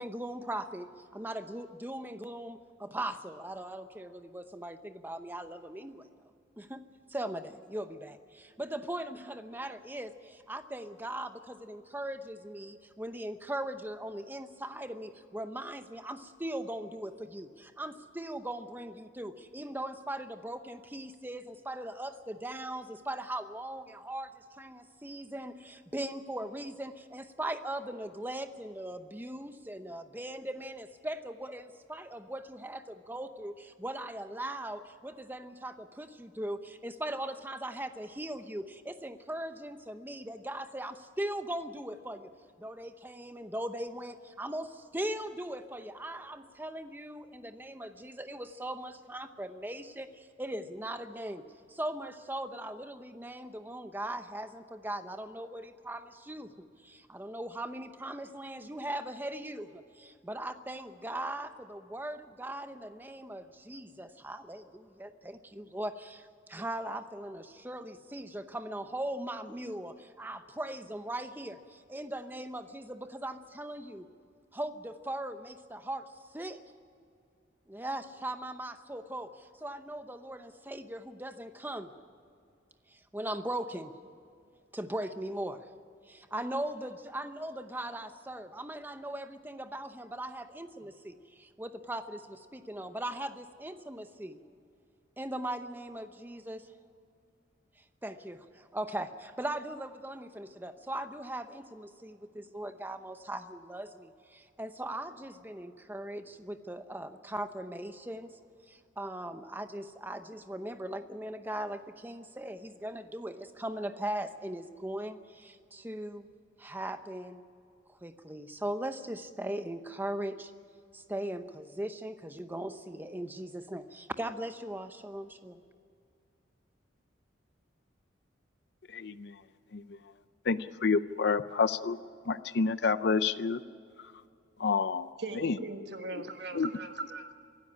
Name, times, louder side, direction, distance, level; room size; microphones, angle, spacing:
voice 1, 0.0-6.1 6.6-6.8 7.1-42.3 42.6-74.1 74.5-76.6 77.7-81.9 82.9-83.9 84.7-85.6 86.0-94.4 95.2-96.7 97.8-108.4 108.7-116.3 116.6-117.4 117.9-120.5 120.9-125.6, right 1 dB, 10° right, 0.8 m, -39 dB
voice 2, 128.9-129.3 129.7-129.8 130.5-132.0 132.3-133.6 134.6-135.1 135.4-135.5 136.5-136.7, left 5 dB, 55° left, 0.5 m, -28 dB
voice 3, 135.2-137.3, right 2 dB, 55° right, 1.5 m, -39 dB
23.5 x 13.0 x 9.8 m
head